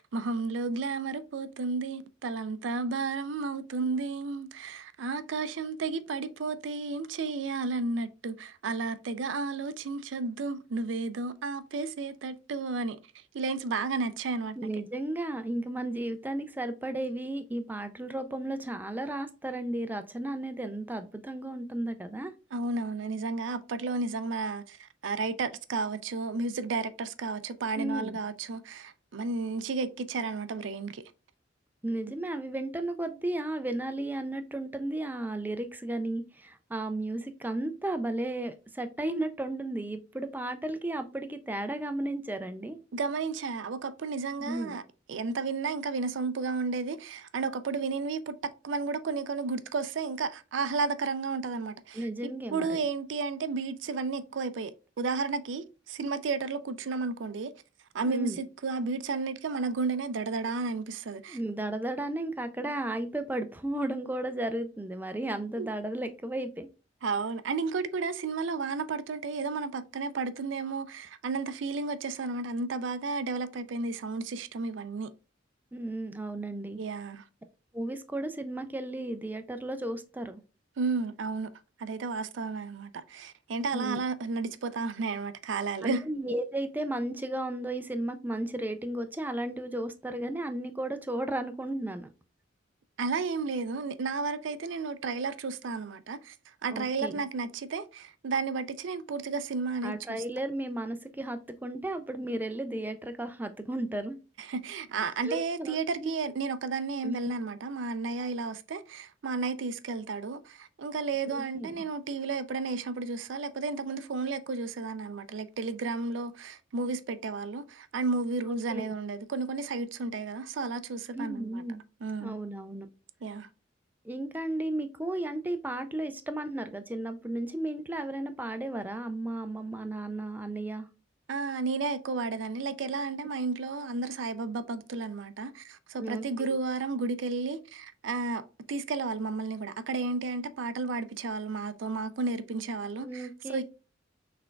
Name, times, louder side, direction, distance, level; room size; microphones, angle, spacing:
voice 1, 0.0-13.0 13.3-14.6 22.5-31.0 42.9-44.8 45.1-48.4 48.6-54.7 55.0-57.5 57.9-61.4 65.6-65.7 67.0-75.1 76.8-77.2 80.8-81.5 81.8-86.0 93.0-96.3 96.6-100.2 104.4-121.6 122.0-122.3 123.2-123.5 131.3-138.4 138.7-143.6, right 4 dB, 70° right, 0.4 m, -32 dB
voice 2, 14.6-22.3 27.8-28.2 31.8-42.8 44.4-44.8 51.9-52.8 58.1-58.4 61.3-66.7 75.7-76.8 77.7-80.4 83.7-84.0 85.8-92.1 96.7-97.2 99.8-104.2 105.2-106.1 107.0-107.3 111.3-111.8 118.5-118.9 121.1-121.8 122.2-122.9 124.0-130.9 136.0-136.6 143.0-143.6, right 1 dB, 10° right, 0.4 m, -34 dB
6.0 x 3.4 x 2.3 m
head